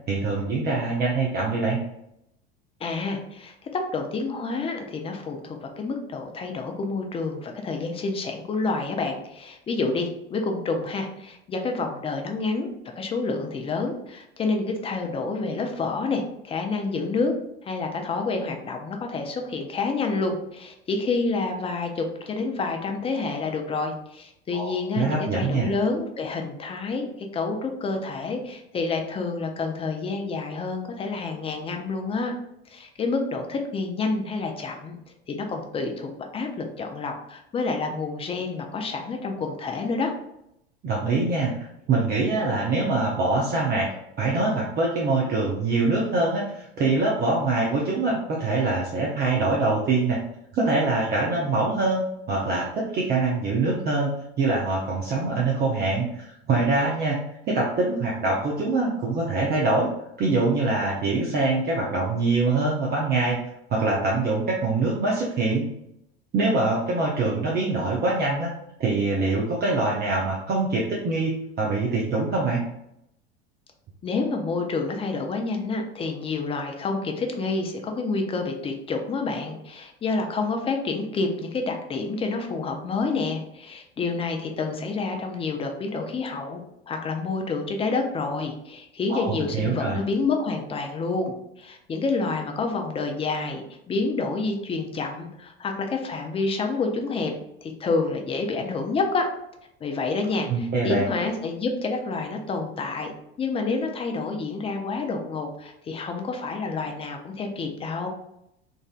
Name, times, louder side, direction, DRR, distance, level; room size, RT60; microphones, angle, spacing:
voice 1, 0.1-1.8 24.5-25.7 40.8-41.5 41.9-43.9 44.2-50.2 50.5-59.9 60.2-63.4 63.7-65.7 66.3-68.5 68.8-71.3 71.6-72.6 89.1-90.0 100.5-101.1, right 3 dB, 30° right, -3 dB, 0.7 m, -24 dB
voice 2, 2.8-12.7 13.0-17.3 17.6-32.3 32.7-35.0 35.3-40.1 74.0-97.3 97.6-99.3 99.8-103.1 103.4-108.1, left 3 dB, 15° left, 3 dB, 0.5 m, -28 dB
3.9 x 2.5 x 2.4 m, 0.79 s
figure-of-eight pair, 75°, 33 cm